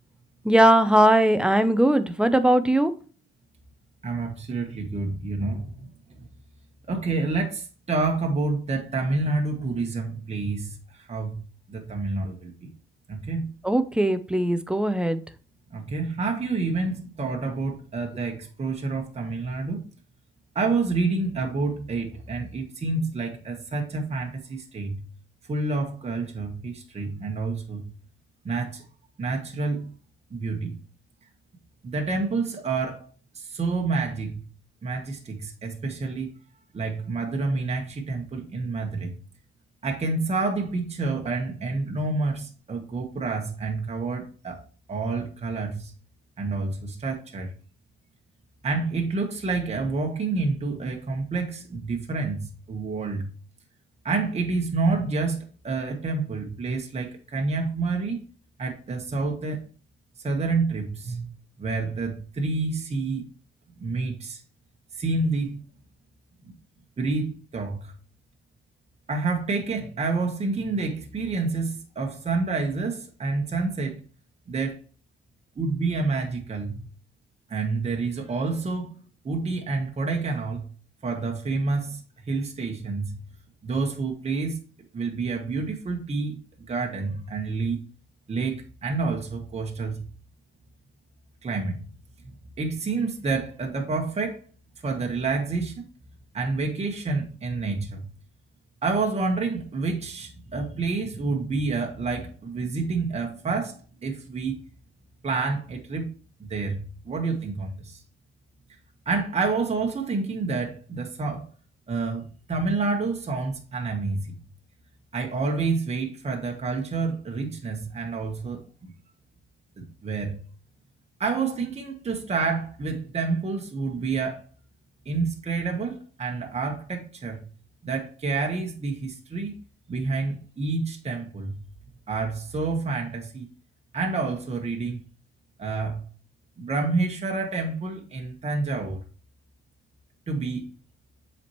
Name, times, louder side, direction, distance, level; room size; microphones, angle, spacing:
voice 1, 0.4-2.9 13.6-15.2, right 1 dB, 5° right, 0.6 m, -20 dB
voice 2, 4.0-5.9 6.9-11.4 11.7-12.7 13.1-13.5 15.7-19.8 20.5-25.1 25.5-27.9 28.4-28.8 29.2-29.9 30.3-30.7 31.8-34.4 34.8-36.3 36.7-39.1 39.8-44.6 44.9-45.9 46.4-47.5 48.6-53.3 54.0-58.2 58.6-59.7 60.2-61.3 61.6-63.3 63.8-64.4 64.9-65.6 66.4-66.5 67.0-67.9 69.1-74.0 74.5-74.8 75.6-76.8 77.5-78.9 79.2-80.6 81.0-82.0 82.3-83.2 83.6-84.6 84.9-86.4 86.7-87.8 88.3-90.0 91.4-91.8 92.6-94.4 94.8-95.8 96.3-98.1 98.8-104.6 105.2-106.1 106.4-108.0 109.1-111.5 111.9-114.3 115.1-118.9 119.8-120.4 121.2-124.5 125.0-127.5 127.8-129.5 129.9-131.6 132.1-133.5 133.9-135.0 135.6-136.0 136.6-139.0 140.3-140.7, right 3 dB, 30° right, 1.2 m, -28 dB
7.2 x 4.4 x 3.1 m
cardioid pair, 90°, 20 cm